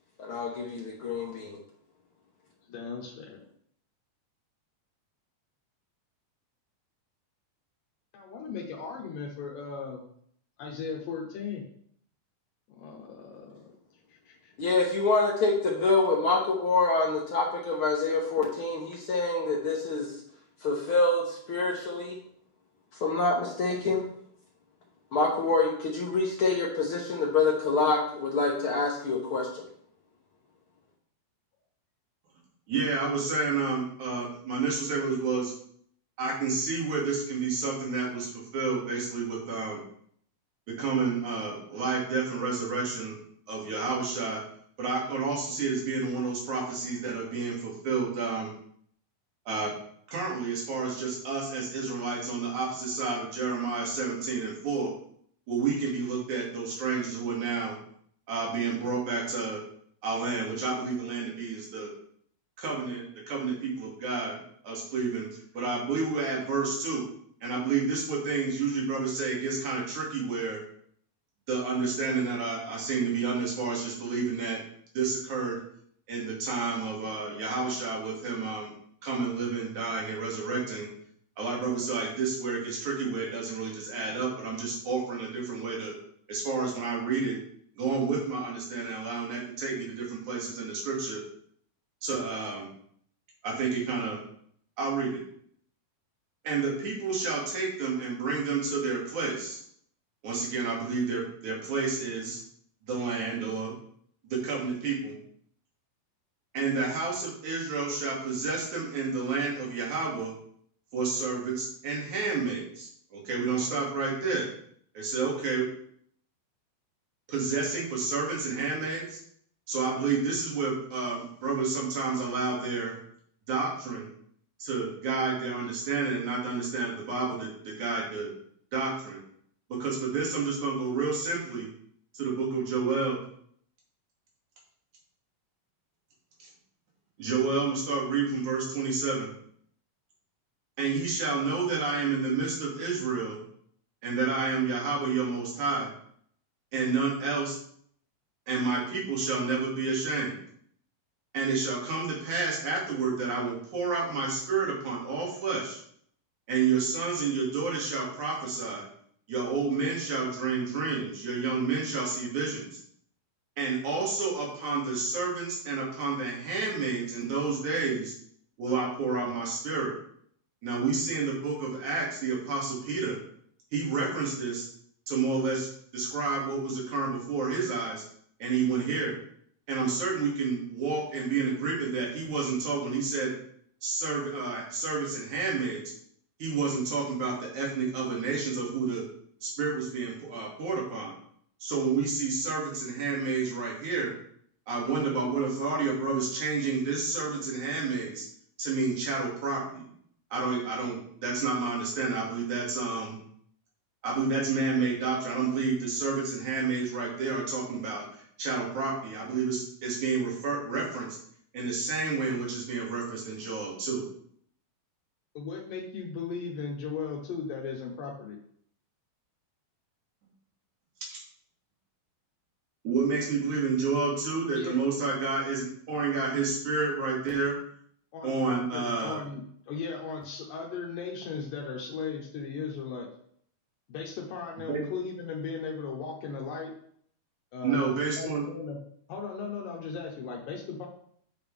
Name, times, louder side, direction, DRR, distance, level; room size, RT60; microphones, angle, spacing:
voice 1, 0.2-1.6 14.6-20.1 20.6-22.2 23.0-24.0 25.1-29.6, left 3 dB, 60° left, -2 dB, 1.4 m, -26 dB
voice 2, 2.7-3.4 8.1-10.1 10.6-11.6 12.8-13.6 14.1-14.5 23.4-23.5 215.4-218.4 224.5-224.7 228.1-233.1 233.9-236.7 237.5-237.8 238.2-238.8 239.1-240.9, left 5 dB, 85° left, -1 dB, 2.6 m, -37 dB
voice 3, 32.7-35.5 36.2-39.8 40.8-43.2 43.5-44.4 44.8-48.5 49.5-49.7 50.1-54.9 55.5-57.8 58.3-59.6 60.0-61.9 62.6-64.4 64.6-67.0 67.4-70.6 71.5-74.6 75.0-75.6 76.1-78.7 79.0-80.9 81.4-86.0 86.3-87.4 87.8-91.2 92.0-92.7 93.4-94.2 94.8-95.2 96.4-99.6 100.2-102.4 102.8-103.7 104.2-105.2 106.5-110.3 110.9-114.5 114.9-115.7 117.3-119.2 119.7-122.9 123.5-124.1 124.6-128.3 128.7-129.2 129.7-131.7 132.1-133.2 137.2-139.3 140.8-143.4 144.0-145.9 146.7-147.6 148.5-150.4 151.3-155.8 156.5-158.9 159.3-162.8 163.6-168.1 168.6-170.0 170.6-173.2 173.7-174.7 175.1-175.7 175.9-178.0 178.4-179.1 179.7-183.3 183.8-185.8 186.4-189.1 189.4-191.1 191.6-194.1 194.7-198.2 198.6-199.9 200.3-203.2 204.0-208.0 208.4-211.2 211.5-214.1 221.1-221.2 222.8-227.6 228.2-229.2 234.7-234.9 237.6-238.4, right 4 dB, 60° right, -3 dB, 3.6 m, -30 dB
8.7 x 6.6 x 3.4 m, 0.64 s
omnidirectional pair, 3.9 m